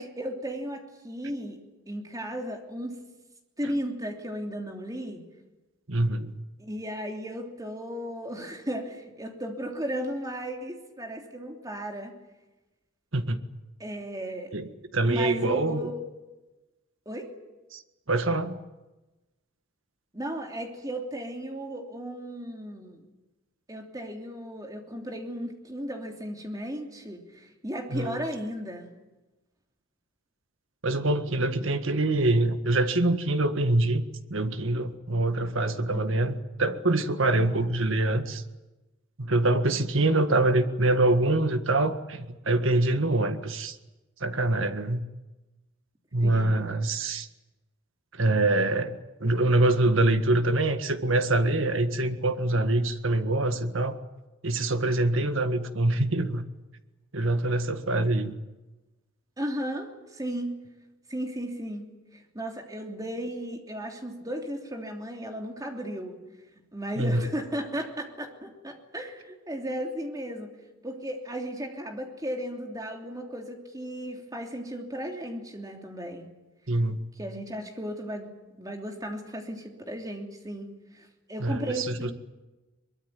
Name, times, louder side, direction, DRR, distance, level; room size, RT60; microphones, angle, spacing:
voice 1, 0.0-1.6 1.9-3.0 3.6-5.2 6.6-12.1 13.8-14.5 15.0-16.0 17.0-17.3 20.1-23.0 23.7-28.9 35.9-36.1 46.2-46.7 59.4-60.6 61.1-66.2 66.7-70.5 70.8-76.2 77.2-82.1, equal, 15° right, 2 dB, 3.2 m, -35 dB
voice 2, 5.9-6.3 13.1-13.4 14.5-15.9 17.7-17.8 18.1-18.6 27.9-28.2 30.8-34.0 34.3-38.4 39.2-43.8 44.2-45.0 46.1-47.3 48.1-48.9 49.2-54.0 54.4-56.4 57.1-58.3 67.0-67.2 76.7-77.0 81.4-82.1, right 2 dB, 65° right, 9 dB, 1.7 m, -25 dB
23.0 x 21.5 x 9.4 m, 1.1 s
head